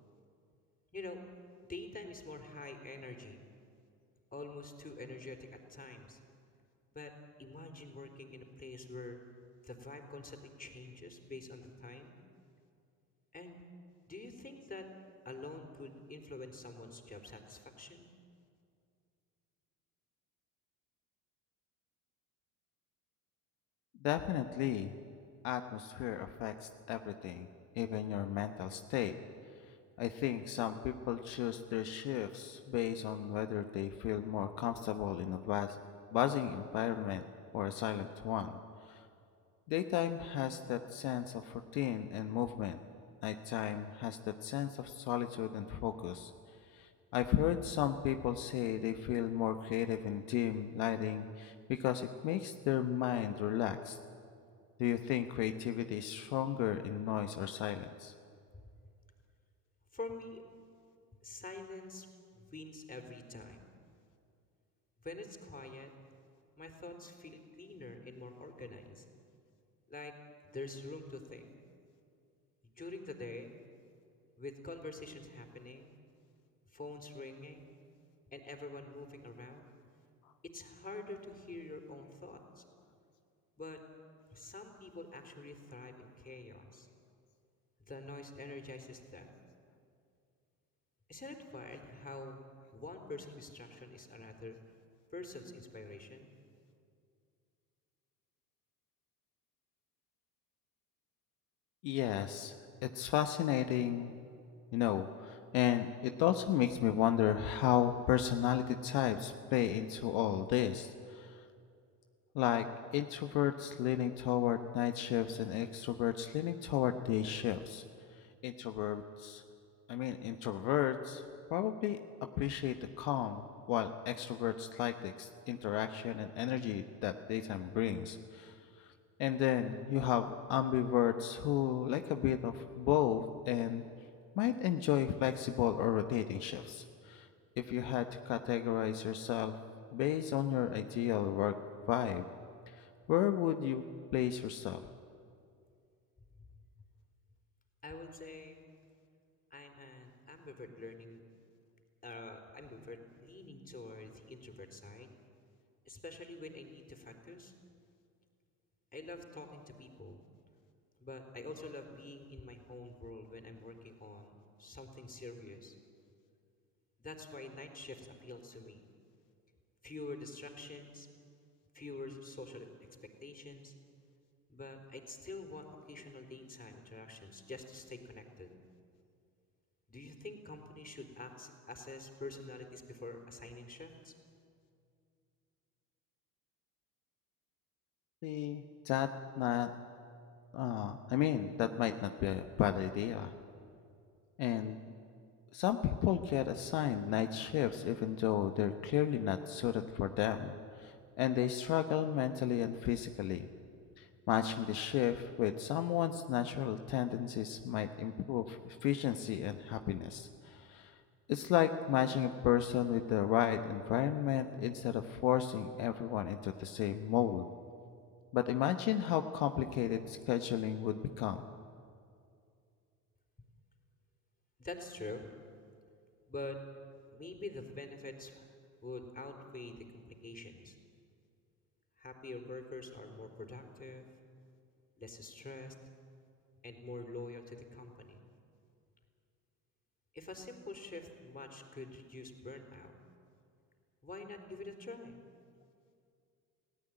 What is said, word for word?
You know, daytime is more high energy, almost too energetic at times. But imagine working in a place where the vibe constantly changes based on the time. And do you think that alone could influence someone's job satisfaction? Definitely, atmosphere affects everything, even your mental state. I think some people choose their shifts based on whether they feel more comfortable in a buzz- buzzing environment or a silent one. Daytime has that sense of routine and movement. Nighttime has that sense of solitude and focus. I've heard some people say they feel more creative in dim lighting because it makes their mind relaxed. Do you think creativity is stronger in noise or silence? For me, silence wins every time. When it's quiet, my thoughts feel cleaner and more organized, like there's room to think. During the day, with conversations happening, phones ringing, and everyone moving around, it's harder to hear your own thoughts. But some people actually thrive in chaos. The noise energizes them. Isn't it wild how one person's distraction is another person's inspiration? Yes, it's fascinating, you know, and it also makes me wonder how personality types play into all this. Like introverts leaning toward night shifts and extroverts leaning toward day shifts. Introverts, I mean, introverts probably appreciate the calm, while extroverts like the ex- interaction and energy that daytime brings. And then you have ambiverts who like a bit of both and might enjoy flexible or rotating shifts. If you had to categorize yourself based on your ideal work vibe, where would you place yourself? I would say I'm an ambivert learning, uh, ambivert leaning toward the introvert side, especially when I need to focus. I love talking to people, but I also love being in my own world when I'm working on something serious. That's why night shifts appeal to me. Fewer distractions, fewer social expectations, but I'd still want occasional daytime interactions just to stay connected. Do you think companies should ax- assess personalities before assigning shifts? See, that not, uh, I mean, that might not be a bad idea. And some people get assigned night shifts even though they're clearly not suited for them, and they struggle mentally and physically. Matching the shift with someone's natural tendencies might improve efficiency and happiness. It's like matching a person with the right environment instead of forcing everyone into the same mold. But imagine how complicated scheduling would become. That's true, but maybe the benefits would outweigh the complications. Happier workers are more productive, less stressed, and more loyal to the company. If a simple shift match could reduce burnout, why not give it a try?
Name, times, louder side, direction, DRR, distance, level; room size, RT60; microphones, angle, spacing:
voice 1, 1.7-3.4 4.3-6.2 6.9-7.1 7.4-9.2 9.6-12.2 13.3-13.6 14.1-14.9 15.2-18.1 58.5-58.7 59.9-60.4 61.2-62.1 62.3-63.6 65.0-65.9 66.6-69.0 69.9-70.1 70.4-71.5 72.6-73.6 74.4-75.9 76.7-77.7 78.3-79.7 80.5-82.6 83.5-83.8 84.3-86.9 87.8-89.3 91.1-92.4 92.7-94.6 95.1-96.3 146.2-146.5 147.8-148.6 149.5-151.2 152.0-155.1 155.8-157.5 158.9-160.2 161.0-165.7 167.0-168.9 169.8-171.1 171.7-172.7 173.0-173.7 174.5-178.5 179.9-184.1 224.6-225.3 226.3-226.6 227.1-228.5 228.8-230.8 232.0-234.1 235.0-235.8 236.6-238.3 240.1-243.0 244.0-245.2, left 2 dB, 20° left, 6 dB, 4.2 m, -47 dB
voice 2, 24.0-24.9 25.4-27.5 27.8-29.1 30.0-35.8 36.1-37.2 37.5-38.5 38.9-39.1 39.7-42.8 43.2-46.3 46.7-54.0 54.8-58.1 101.8-102.5 102.8-104.2 104.7-111.4 112.3-112.7 112.9-117.8 118.1-119.4 119.9-121.2 121.5-122.0 122.4-128.9 129.2-133.8 134.3-137.3 137.6-139.6 139.9-141.5 141.9-142.3 142.7-143.8 144.1-144.8 188.2-189.1 189.4-189.7 190.5-193.3 194.4-194.8 195.5-203.5 204.0-211.0 211.3-217.4 218.3-221.4, left 12 dB, 65° left, 8 dB, 1.3 m, -33 dB
29.5 x 17.5 x 9.0 m, 2.4 s
hypercardioid pair, 65°, 46 cm